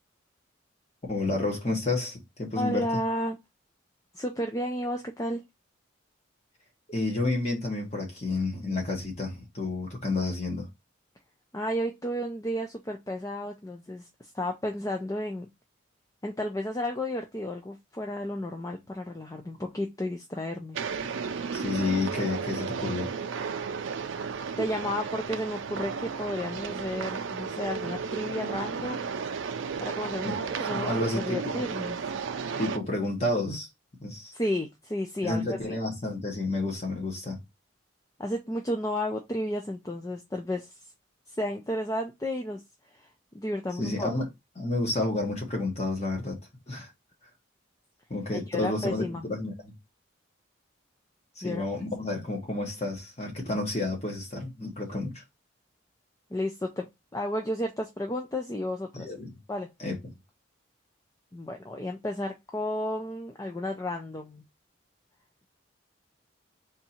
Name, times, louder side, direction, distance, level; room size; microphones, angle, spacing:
voice 1, 1.1-3.0 6.9-10.7 21.5-23.1 30.7-31.6 32.6-33.7 34.0-34.3 35.2-37.4 43.8-44.2 44.6-46.4 46.7-46.9 48.1-49.7 51.4-55.2 58.9-59.3 59.8-60.1, left 2 dB, 35° left, 1.3 m, -30 dB
voice 2, 2.6-3.4 4.1-5.4 11.5-15.5 16.2-20.8 24.6-29.1 29.8-32.0 34.3-35.4 38.2-40.7 41.4-42.6 42.9-43.1 43.3-44.1 48.3-49.2 51.4-51.6 56.3-59.1 59.5-59.7 61.3-64.4, left 1 dB, 15° left, 0.4 m, -32 dB
sound 1, 20.7-32.8, right 5 dB, 70° right, 0.4 m, -33 dB
3.6 x 2.8 x 4.2 m
head